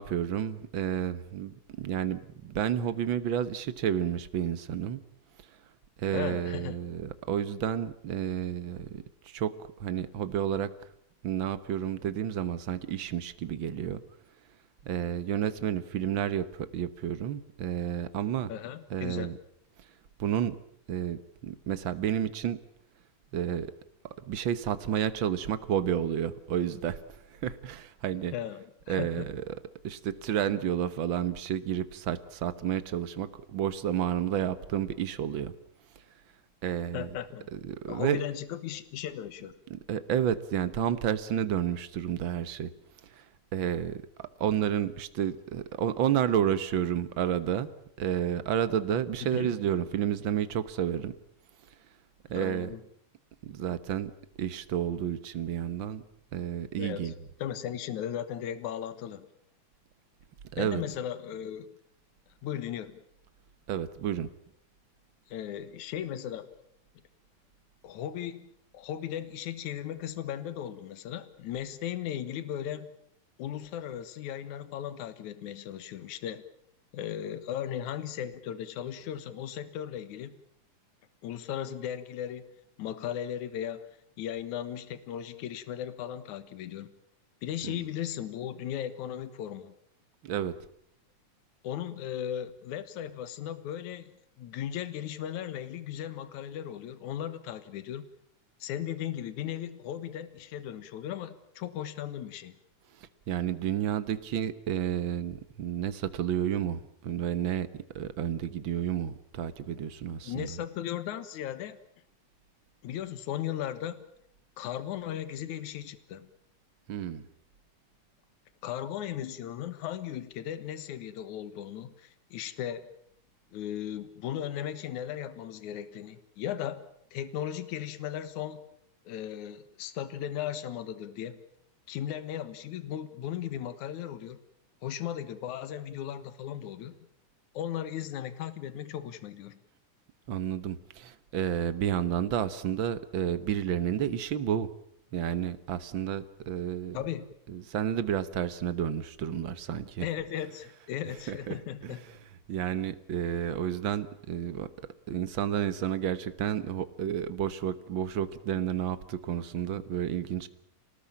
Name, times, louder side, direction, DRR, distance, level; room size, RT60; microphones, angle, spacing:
voice 1, 0.0-5.0 6.0-9.5 9.8-10.7 11.2-14.0 14.8-18.5 18.9-19.4 20.2-20.6 20.9-22.6 23.3-23.7 24.3-28.3 28.9-29.6 29.8-35.5 36.6-37.1 37.5-38.2 39.7-42.7 43.1-43.2 43.5-44.0 44.4-47.7 48.0-51.1 52.3-52.7 53.4-54.1 54.4-56.0 56.3-57.1 60.5-60.8 63.7-64.3 87.6-87.8 90.2-90.5 103.0-107.7 107.9-110.6 116.9-117.2 140.3-144.7 145.1-147.0 147.5-150.0 151.3-151.6 151.8-152.0 152.5-154.7 155.1-160.5, right 9 dB, 60° right, 14 dB, 1.3 m, -31 dB
voice 2, 6.1-6.8 18.5-19.3 28.3-29.3 36.9-37.5 37.9-39.6 49.2-49.5 52.3-52.8 56.8-57.1 57.4-59.3 60.6-61.7 62.4-63.0 65.3-66.5 67.8-68.5 68.7-72.9 73.4-76.4 76.9-80.4 81.2-82.5 82.8-83.9 84.2-86.9 87.4-89.8 91.6-94.1 94.4-98.0 98.6-102.5 110.2-111.8 112.8-114.0 114.6-116.3 118.6-122.9 123.5-126.8 127.1-128.6 129.1-131.4 131.9-134.4 134.8-136.9 137.5-139.6 146.9-147.3 150.0-152.0, left 10 dB, 70° left, 13 dB, 2.7 m, -36 dB
26.0 x 19.0 x 8.8 m, 0.69 s
omnidirectional pair, 3.7 m